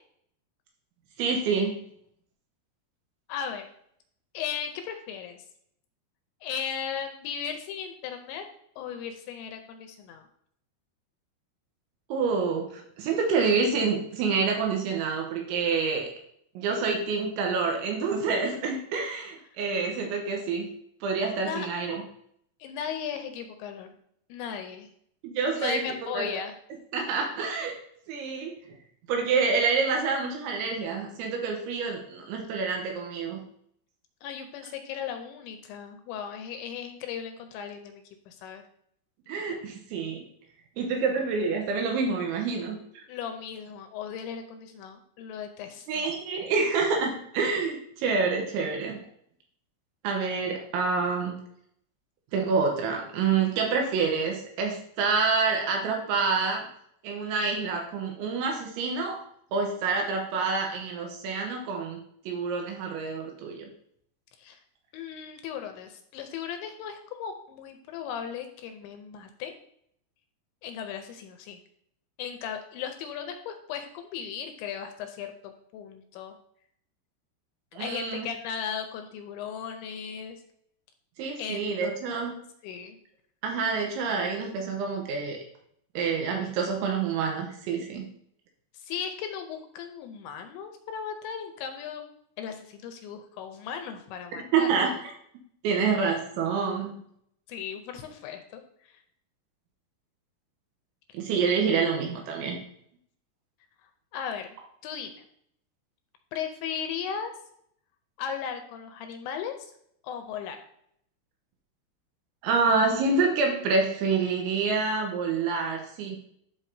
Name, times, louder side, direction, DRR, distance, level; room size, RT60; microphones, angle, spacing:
voice 1, 1.2-1.8 12.1-16.1 16.5-20.7 21.0-22.0 25.2-25.8 26.1-26.4 26.9-27.8 28.1-28.5 29.1-33.4 39.3-40.2 40.8-43.0 45.9-49.0 50.0-51.4 52.3-56.7 57.0-59.2 59.5-62.0 62.3-63.7 77.7-78.3 81.2-82.3 83.4-85.4 85.9-88.1 94.3-95.1 95.6-96.9 101.1-102.6 112.4-116.2, right 4 dB, 80° right, 2 dB, 3.1 m, -27 dB
voice 2, 3.3-3.7 4.3-5.4 6.4-8.5 8.8-10.2 21.3-21.7 22.6-23.9 24.3-24.9 25.5-26.5 34.2-38.6 43.1-46.0 64.4-64.6 64.9-69.5 70.6-71.6 72.2-73.9 74.1-76.4 77.7-80.4 81.4-82.0 82.6-83.0 88.7-92.0 92.4-94.7 95.8-95.9 97.5-98.9 104.1-104.5 104.8-105.1 106.3-107.3 108.2-109.7 110.0-110.6, left 7 dB, 80° left, 6 dB, 2.8 m, -36 dB
12.0 x 5.5 x 2.7 m, 0.69 s
omnidirectional pair, 5.6 m